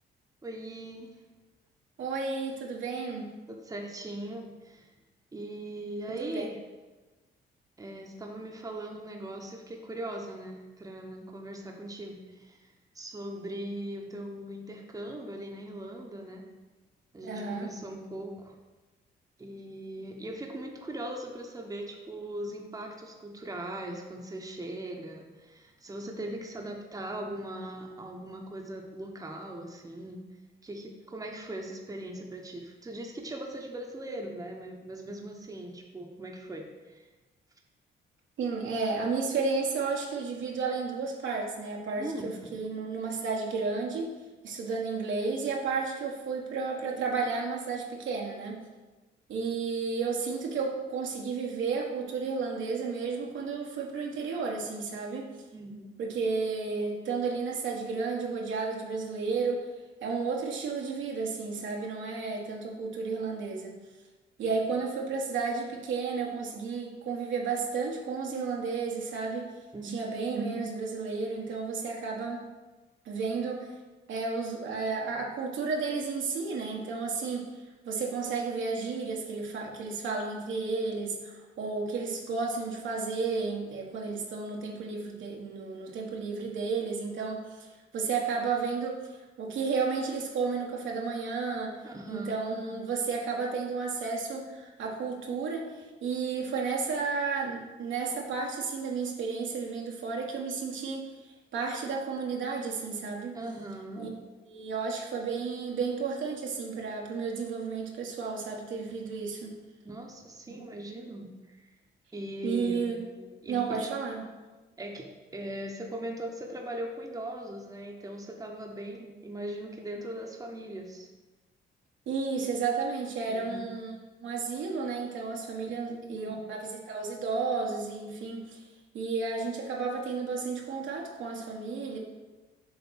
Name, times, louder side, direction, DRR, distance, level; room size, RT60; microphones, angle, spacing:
voice 1, 0.4-1.1 3.5-4.9 5.3-6.6 7.8-16.4 17.1-18.5 19.4-30.2 30.6-37.1 42.0-42.5 55.5-55.9 69.7-69.9 91.8-92.4 103.3-104.1 109.8-111.7 112.1-113.0 113.4-113.9 114.8-121.1 123.3-123.7 125.6-126.4, right 1 dB, 15° right, 1 dB, 1.0 m, -40 dB
voice 2, 2.0-3.3 6.1-6.4 17.2-17.7 38.4-44.1 44.4-48.6 49.3-55.3 56.0-59.6 60.0-63.7 64.4-69.5 69.8-72.4 73.0-73.7 74.1-77.5 77.8-87.7 87.9-91.7 92.1-101.1 101.5-103.4 104.0-104.1 104.4-109.5 110.5-110.7 111.1-111.2 112.4-114.2 122.1-123.9 124.2-128.6 128.9-132.0, right 4 dB, 75° right, 0 dB, 1.4 m, -32 dB
7.0 x 3.7 x 6.4 m, 1.2 s
cardioid pair, 90°, 20 cm